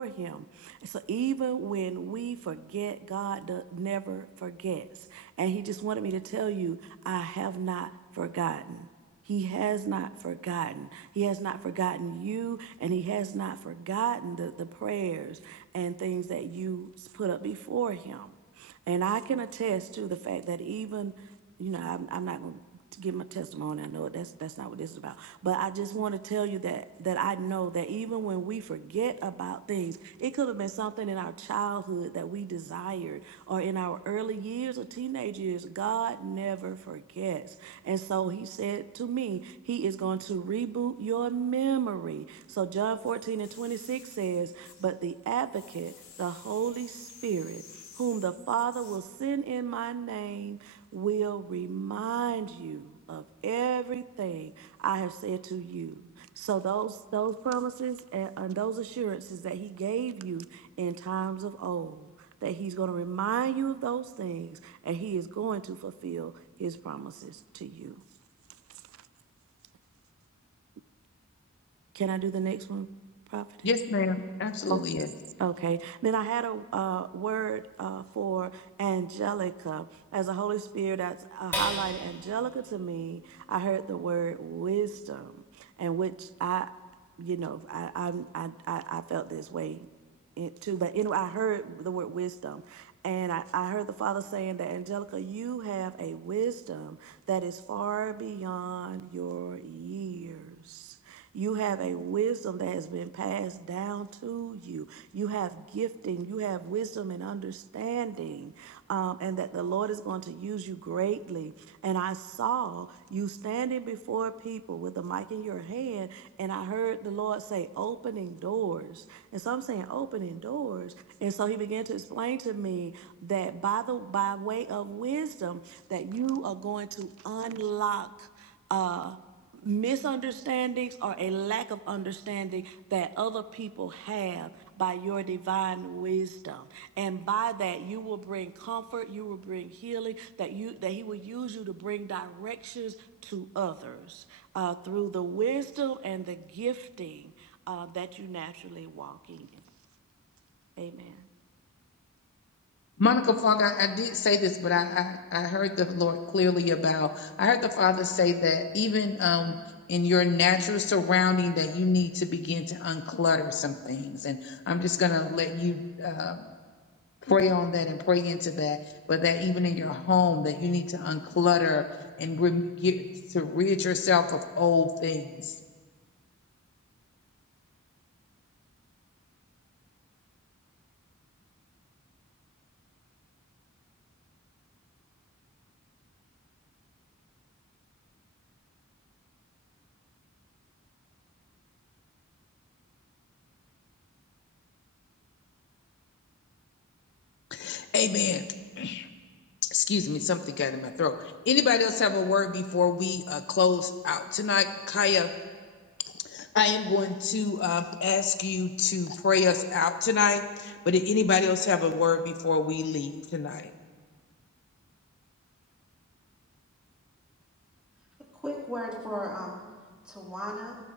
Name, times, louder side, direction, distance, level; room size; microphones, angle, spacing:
voice 1, 0.0-8.9 9.3-18.3 18.6-21.3 21.6-22.6 23.0-47.6 48.0-62.1 62.4-68.0 71.9-72.9 73.3-73.7 74.7-74.8 75.4-86.7 87.2-89.9 90.4-120.9 121.2-129.2 129.5-143.0 143.2-149.5 150.8-151.3, right 8 dB, 80° right, 0.3 m, -32 dB
sound 1, 43.0-45.1 45.4-49.0, left 7 dB, 85° left, 1.8 m, -51 dB
voice 2, 73.6-75.1 153.0-159.6 159.9-166.5 167.2-168.8 169.1-171.8 172.2-173.0 173.3-175.5 197.5-198.4 198.8-199.1 199.6-201.2 201.5-205.3 206.3-213.7, left 5 dB, 55° left, 0.5 m, -26 dB
found spring hit, 81.5-88.2 88.7-88.8 89.2-89.7, left 1 dB, 10° left, 3.2 m, -42 dB
voice 3, 218.3-219.6 220.0-220.8, equal, 5° right, 2.1 m, -35 dB
27.5 x 12.0 x 2.5 m
head